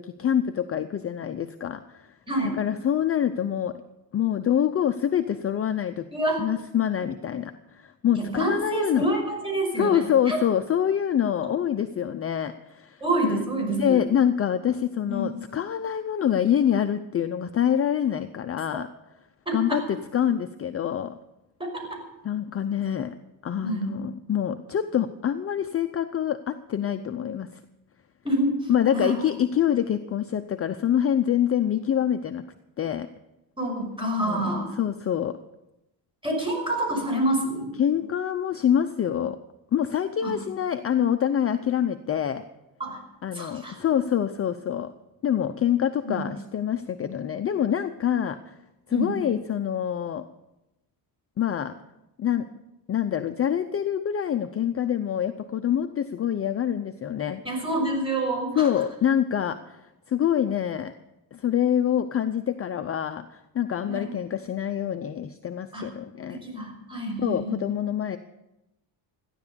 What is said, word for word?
キャンプとか行くじゃないですか。はだかい。らそうなるともう、もう道具をすべて揃わないとう気がわ、済まないみたいな。もういや、使わ男ないよ性うな、揃いがちですよそうね。そうそう、そういうの多いですよね。多いです、多いです。で、なんか私、その、うん。使わないものが家にあるっていうのが耐えられないから、頑張って使うんですけど、なんかね、あはの、もうちょっとあんまり性格合ってないと思います。い。まあだから勢い勢いで結婚しちゃったから、その辺全然見極めてなくって、そううん、か。そうそえ、喧嘩とかされます？う。喧嘩もしますよ。もう最近はしあ、ない、あの、お互い諦めて、あ、あそうの、そうそうそうそう。でも喧嘩とかしなてましたけどね。でもなんか、すん。うごん。い、その、まあ、なん、なんだろう、じゃれてるぐらいの喧嘩でも、やっぱ子供ってすごい嫌がるんですよいね。や、そうですよ。そう、なんか、すごいね、それを感じてからは、なんかあんまりはい。喧嘩しないようにしてますけどあ、素ね。敵だ。はい、はそう、い、子はい。供の前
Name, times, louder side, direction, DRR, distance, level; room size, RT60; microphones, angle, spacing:
voice 1, 0.0-2.2 2.4-3.8 4.1-6.1 6.4-9.1 9.8-13.4 13.8-18.9 19.5-21.1 22.2-23.1 23.4-27.5 28.7-32.5 32.8-33.1 34.2-35.4 37.8-39.4 39.7-42.4 43.2-44.9 45.2-48.5 48.9-50.2 51.4-51.7 52.2-52.5 52.9-57.4 58.6-59.8 60.1-60.9 61.3-66.4 67.2-68.2, left 9 dB, 30° left, 8 dB, 0.6 m, -26 dB
voice 2, 2.3-2.6 6.1-6.4 8.1-10.4 13.0-14.0 15.1-15.3 19.5-19.8 21.6-21.8 23.6-24.0 28.2-28.5 28.9-29.2 33.6-34.7 36.2-37.7 40.2-40.4 42.8-43.0 43.3-43.8 46.0-46.3 48.9-49.2 57.4-58.7 63.8-64.1 65.7-65.9 66.3-67.6, right 1 dB, 10° right, 0 dB, 5.7 m, -27 dB
15.0 x 11.0 x 6.9 m, 0.93 s
cardioid pair, 135°, 44 cm